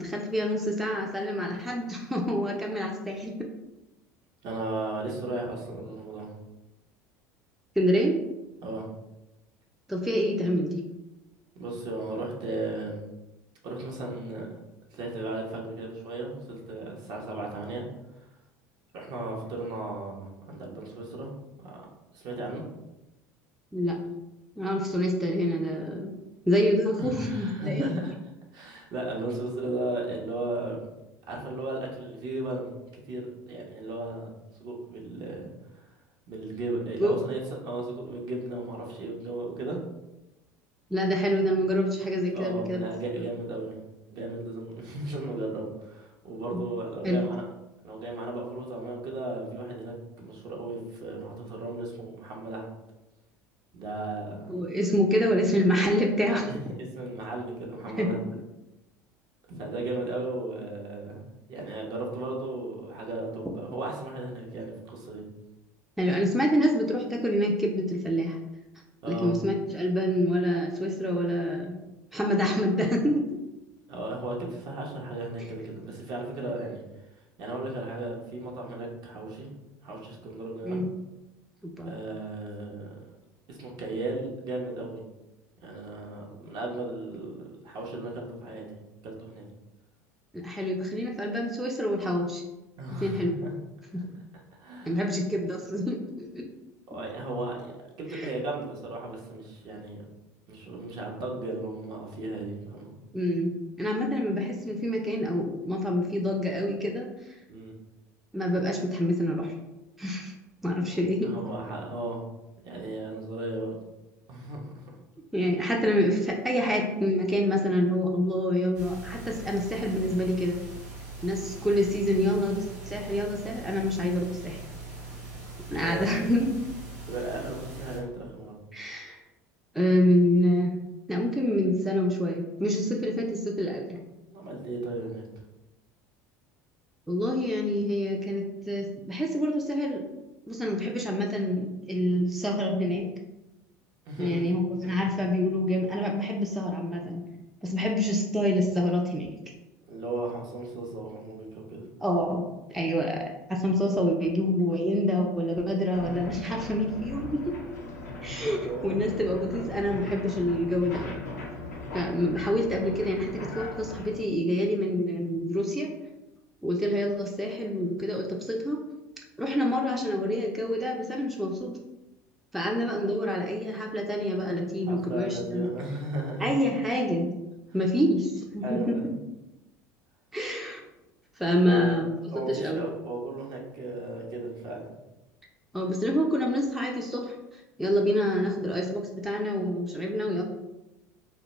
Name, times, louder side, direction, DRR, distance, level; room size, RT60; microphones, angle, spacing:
voice 1, 0.0-3.5 7.8-8.2 9.9-10.8 23.7-24.0 24.6-26.1 26.5-28.0 37.0-37.2 40.9-42.8 46.5-46.6 47.0-47.2 54.5-56.4 58.0-58.1 66.0-68.4 69.1-71.7 72.1-73.4 80.6-80.9 81.6-81.9 90.3-92.4 93.0-93.3 93.9-94.0 94.8-96.5 96.9-97.0 98.1-98.3 103.1-107.1 108.3-109.5 110.0-110.3 110.6-111.3 115.3-120.6 121.2-124.6 125.7-126.5 128.7-129.2 129.7-130.8 131.1-134.0 137.1-140.1 140.5-143.1 144.2-147.2 147.6-149.3 152.0-152.4 152.7-153.2 153.5-157.6 158.2-161.2 161.9-165.9 166.6-168.8 169.4-171.8 172.5-175.7 176.4-177.3 177.7-179.0 180.3-180.8 181.4-182.1 182.5-182.8 185.7-187.3 187.8-190.4, equal, ahead, 0 dB, 0.4 m, -27 dB
voice 2, 4.4-6.3 8.6-8.9 11.6-13.0 13.6-14.5 14.9-17.8 18.9-21.3 21.6-21.8 22.1-22.7 27.0-28.1 28.5-30.8 31.3-34.3 34.6-35.9 36.3-39.8 42.3-43.8 44.1-47.5 47.8-52.6 53.7-54.5 56.3-58.2 59.5-61.2 61.5-65.2 69.0-69.3 73.9-76.8 77.4-79.5 79.8-80.8 81.8-83.1 83.5-85.0 85.6-88.6 89.0-89.5 92.8-93.5 94.6-95.1 96.9-97.7 98.0-100.0 100.5-102.9 107.5-107.7 110.9-111.0 111.2-112.2 112.6-113.8 114.3-114.9 125.7-126.1 127.1-128.6 134.3-135.3 144.1-144.5 144.8-145.0 149.9-151.9 158.5-159.0 174.9-176.5 178.6-179.2 181.6-182.0 182.3-184.9, right 2 dB, 55° right, -1 dB, 0.7 m, -35 dB
sound 1, 118.7-128.0, right 2 dB, 80° right, 1.0 m, -41 dB
sound 2, 155.9-164.2, left 2 dB, 90° left, 0.5 m, -39 dB
2.1 x 2.1 x 3.0 m, 0.98 s
hypercardioid pair, 75°, 9 cm